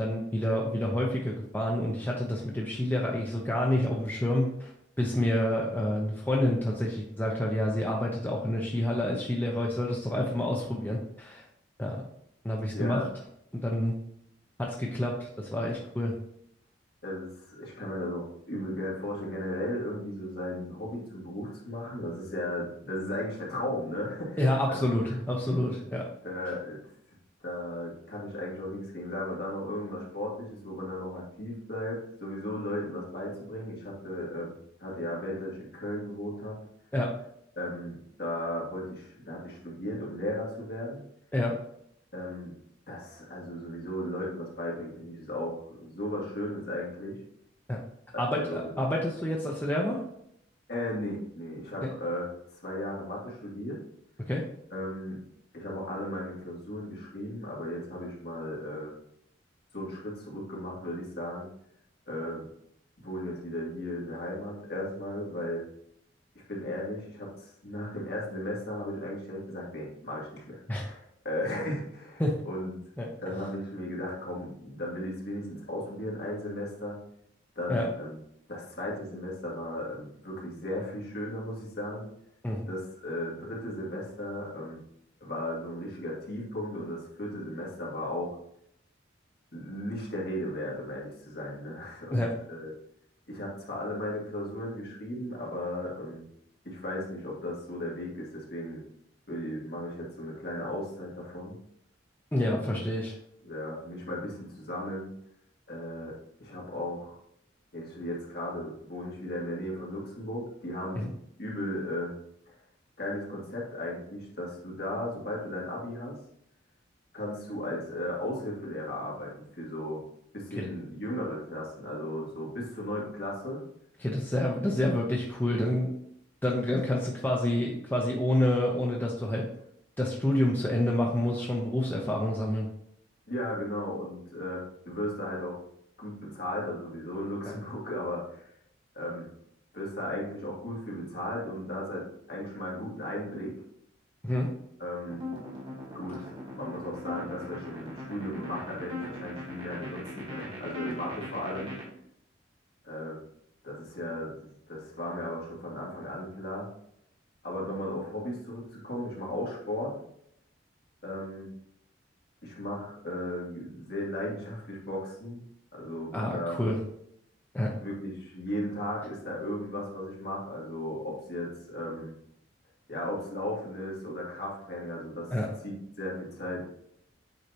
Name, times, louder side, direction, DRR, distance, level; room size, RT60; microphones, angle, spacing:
voice 1, 0.0-4.7 5.0-11.4 11.8-12.0 12.4-13.0 13.6-14.0 14.6-16.1 24.4-26.0 36.9-37.1 41.3-41.6 47.7-47.8 48.2-50.0 51.8-51.9 54.3-54.5 70.7-70.9 72.2-72.4 73.0-73.1 77.7-77.9 82.4-82.7 92.1-92.3 102.3-103.1 111.0-111.1 120.6-120.7 124.0-125.9 126.4-129.5 130.0-132.7 144.2-144.5 166.1-166.8 167.5-167.7 175.3-175.5, left 1 dB, 10° left, -2 dB, 0.8 m, -28 dB
voice 2, 12.7-13.1 17.0-25.2 26.2-26.8 27.4-34.5 34.8-36.6 37.6-41.0 42.1-42.5 42.9-47.2 48.3-48.7 50.7-52.3 52.6-53.8 54.7-55.2 55.5-58.9 59.7-61.5 62.1-62.5 63.0-65.6 66.5-72.7 73.2-77.0 77.6-78.2 78.5-82.1 82.7-84.8 85.2-88.4 89.5-92.7 93.3-96.2 96.6-98.9 99.3-101.6 102.4-102.8 103.4-105.1 105.7-107.1 107.7-112.1 113.0-116.2 117.1-120.1 120.3-123.6 133.3-135.6 136.0-138.5 138.9-139.3 139.7-143.6 144.8-145.2 145.9-151.7 152.8-153.2 153.6-156.7 157.4-160.0 161.0-161.5 162.4-165.4 165.7-166.6 167.7-172.1 172.9-175.3 175.6-176.7, left 1 dB, 55° left, -4 dB, 2.2 m, -36 dB
sound 1, 145.1-151.8, left 1 dB, 30° right, 1.9 m, -39 dB
8.1 x 5.0 x 2.9 m, 0.73 s
head